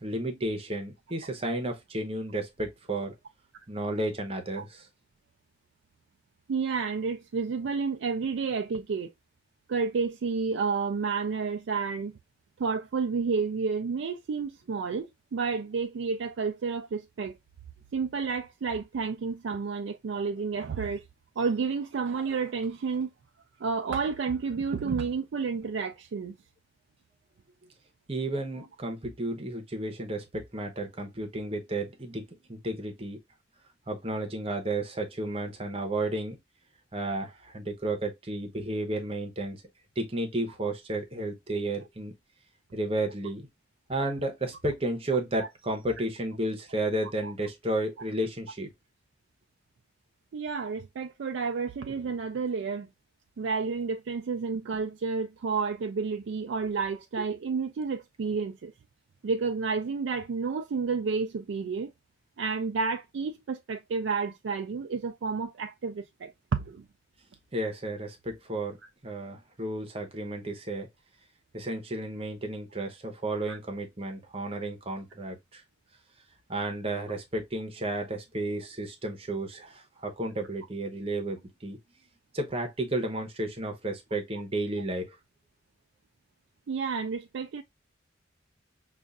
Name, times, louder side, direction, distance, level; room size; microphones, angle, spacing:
voice 1, 0.0-3.1 3.7-4.9 28.1-33.2 33.9-36.4 36.9-39.6 40.0-42.1 42.7-43.5 43.9-48.7 67.5-68.8 69.0-70.9 71.5-75.6 76.5-81.8 82.3-85.1, right 1 dB, 30° right, 0.9 m, -32 dB
voice 2, 6.5-9.1 9.7-12.1 12.6-17.3 17.9-21.0 21.4-23.1 23.6-26.4 47.2-47.3 50.3-52.9 53.4-58.7 59.2-61.9 62.4-66.8 73.5-73.6 86.7-87.6, right 5 dB, 70° right, 0.4 m, -30 dB
5.2 x 2.4 x 2.3 m
head